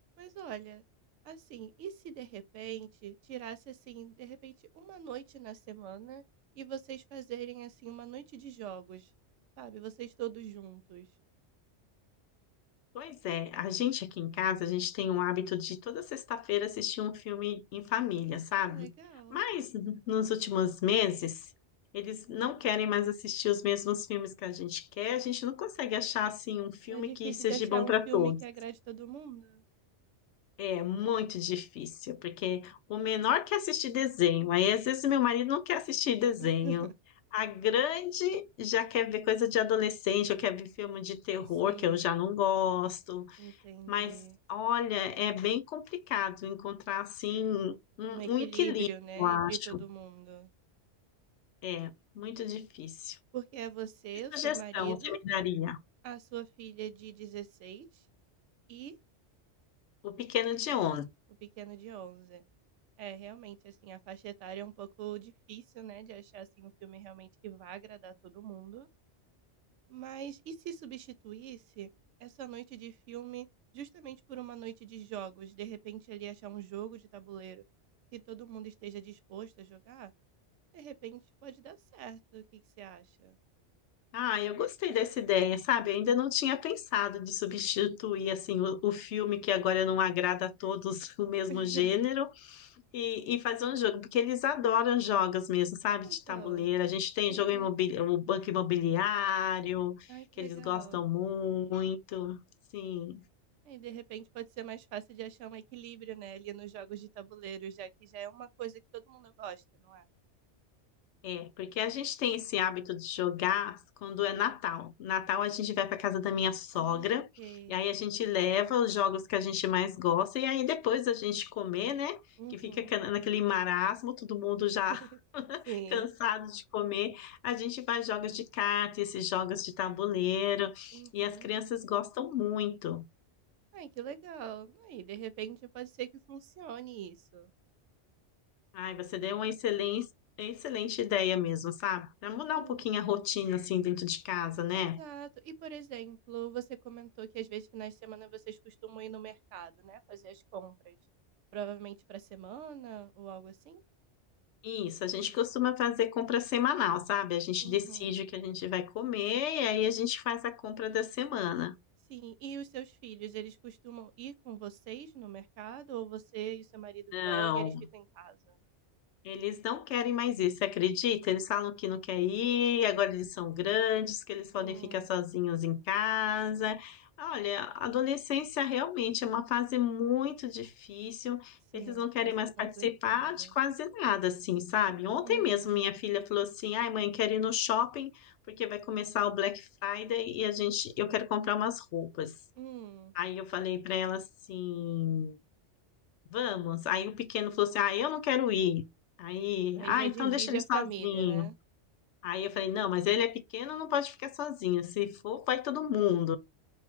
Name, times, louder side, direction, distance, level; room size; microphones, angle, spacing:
voice 1, 0.2-0.8 1.2-6.2 6.6-9.1 9.6-11.1 18.6-19.4 26.9-29.6 36.4-36.9 41.6-42.1 43.4-44.4 48.1-50.5 53.3-55.2 56.0-58.1 58.7-59.0 61.4-62.4 63.0-68.9 69.9-71.9 72.2-73.5 73.7-77.6 78.1-80.1 80.7-83.4 91.5-91.9 96.0-96.7 97.3-97.7 100.1-101.1 103.7-110.1 116.7-117.7 122.4-122.9 124.9-125.1 125.7-126.1 130.9-131.5 133.7-137.5 142.5-142.9 144.7-151.0 151.5-153.8 157.6-158.1 162.1-168.6 174.5-175.1 181.7-183.5 185.2-185.8 192.6-193.1 199.8-201.5, right 11 dB, 90° right, 0.9 m, -43 dB
voice 2, 12.9-18.9 19.3-21.4 21.9-28.4 30.6-36.9 37.3-43.4 43.9-44.2 44.5-48.9 49.2-49.6 51.6-51.9 52.2-53.2 54.3-55.8 60.0-61.1 84.1-100.1 100.4-102.4 102.7-103.2 111.2-117.3 117.7-122.2 122.5-125.0 125.3-125.6 125.9-133.0 138.7-140.1 140.4-145.0 154.6-161.8 167.1-167.9 169.2-192.3 193.2-195.4 196.3-198.8 199.2-201.5 202.2-206.4, left 10 dB, 80° left, 0.9 m, -31 dB
3.5 x 2.3 x 3.5 m
omnidirectional pair, 1.2 m